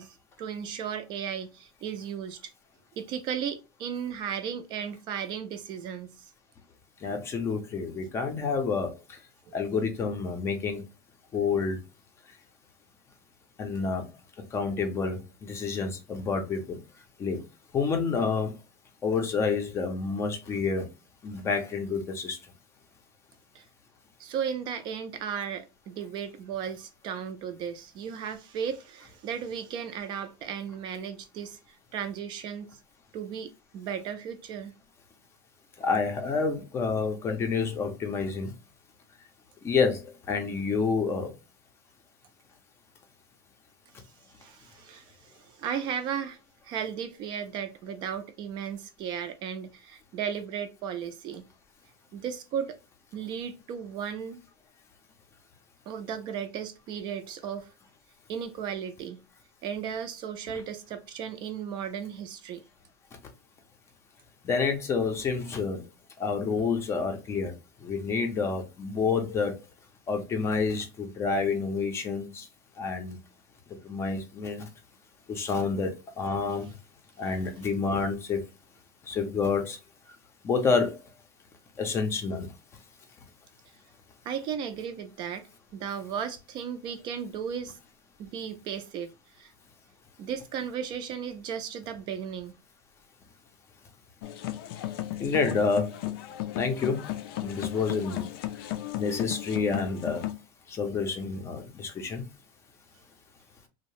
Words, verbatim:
to ensure A I is used ethically in hiring and firing decisions. Absolutely. We can't have a algorithm uh, making cold and uh, accountable decisions about people. Like, human uh, oversight uh, must be uh, backed into the system. So, in the end, our debate boils down to this: you have faith that we can adapt and manage these transitions to be better future. I have uh, continuous optimizing. Yes, and you uh, I have a healthy fear that without immense care and deliberate policy, this could lead to one of the greatest periods of inequality and a social disruption in modern history. then it uh, seems uh, our roles are clear. We need uh, both the optimized to drive innovations and the optimizement to sound that arm and demand safe, safeguards. Both are essential. I can agree with that. The worst thing we can do is be passive. This conversation is just the beginning. Indeed, uh, thank you. This was a necessary and uh, surprising uh, discussion.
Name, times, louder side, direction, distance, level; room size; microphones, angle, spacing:
voice 1, 0.0-2.5 3.0-6.3 9.5-9.6 23.5-23.6 24.2-32.7 33.1-34.7 44.4-46.4 46.6-51.5 52.1-52.7 53.1-54.4 55.9-57.7 58.3-59.2 59.6-62.6 77.6-77.7 84.2-87.8 88.2-89.5 90.2-92.6, right 8 dB, 40° right, 0.4 m, -35 dB
voice 2, 7.0-8.9 9.5-10.8 11.3-11.8 13.6-14.1 14.5-16.6 17.2-17.4 17.7-18.5 19.0-20.9 21.2-22.4 35.8-38.5 39.6-41.3 64.4-65.8 66.2-67.5 67.8-69.6 70.1-72.5 72.8-73.2 73.8-74.7 75.3-76.7 77.2-78.4 79.1-79.8 80.4-81.0 81.8-82.5 95.2-95.9 96.5-97.0 97.4-98.2 99.0-100.2 100.7-102.2, left 5 dB, 20° left, 0.5 m, -28 dB
sound 1, 94.2-100.3, left 14 dB, 80° left, 0.4 m, -35 dB
2.7 x 2.0 x 3.0 m
supercardioid pair, 160°, 12 cm